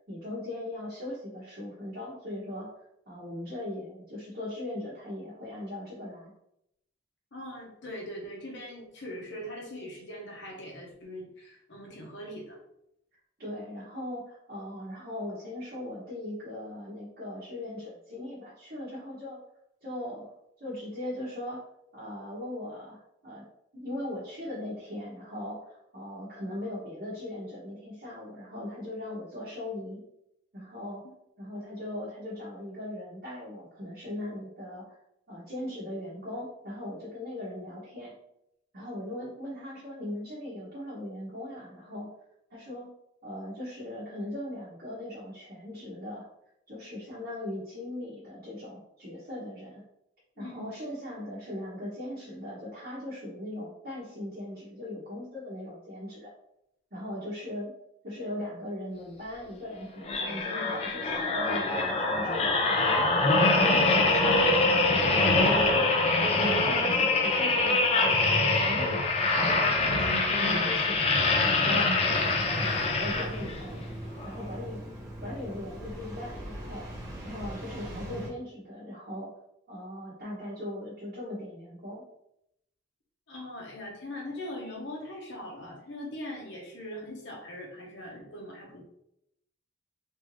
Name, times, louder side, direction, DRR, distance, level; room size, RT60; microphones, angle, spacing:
voice 1, 0.1-2.7 3.1-6.3 13.4-19.4 19.8-20.3 20.6-21.6 21.9-23.4 23.7-30.0 30.5-31.0 31.4-35.0 35.3-38.1 38.7-42.1 42.5-42.9 43.2-46.2 46.7-49.8 50.4-56.3 56.9-57.7 58.0-63.2 63.6-65.9 66.3-71.0 71.4-72.0 72.4-73.9 74.2-74.8 75.2-76.9 77.2-79.3 79.7-82.0, left 1 dB, 50° right, -8 dB, 1.0 m, -39 dB
voice 2, 7.3-12.6 50.4-50.7 83.3-88.8, left 1 dB, 70° left, -1 dB, 1.0 m, -41 dB
sound 1, 60.0-73.6 74.2-74.4, left 2 dB, 35° left, 0.4 m, -24 dB
Engine starting, 72.0-78.3, right 1 dB, 15° right, 0.9 m, -40 dB
3.4 x 2.6 x 3.1 m, 0.79 s
head